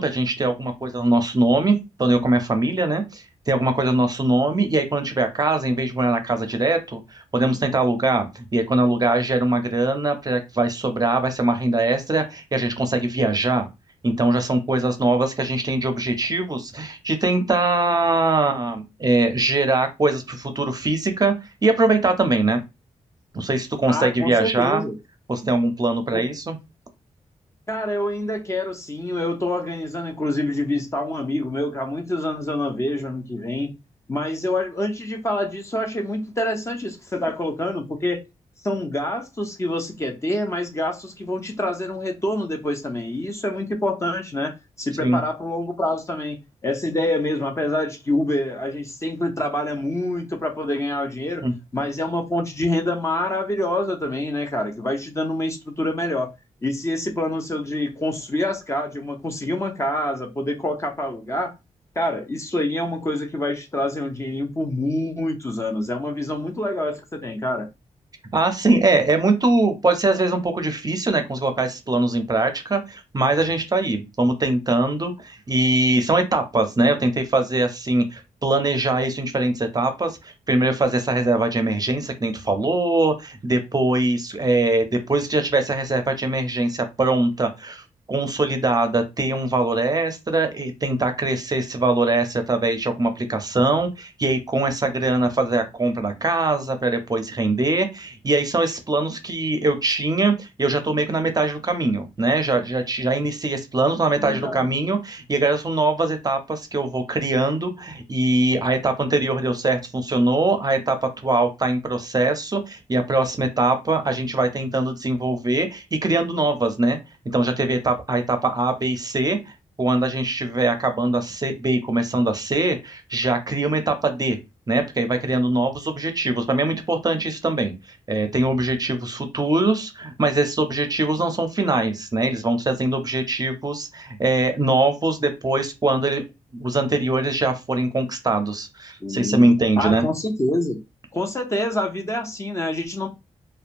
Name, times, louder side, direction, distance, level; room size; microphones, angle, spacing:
voice 1, 0.0-13.7 14.0-21.3 21.6-22.6 23.3-24.8 25.3-26.6 45.0-45.2 51.4-51.5 68.3-87.8 88.1-117.0 117.3-119.4 119.8-124.4 124.7-127.7 128.1-136.2 136.5-140.1, right 2 dB, 30° right, 0.6 m, -22 dB
voice 2, 23.9-25.0 26.1-26.2 27.7-33.7 34.1-38.2 38.6-51.4 51.7-56.3 56.6-61.5 62.0-67.7 104.2-104.7 139.0-139.5 139.8-140.8 141.1-143.1, left 1 dB, 20° left, 0.6 m, -26 dB
2.7 x 2.1 x 2.5 m
cardioid pair, 80°, 13 cm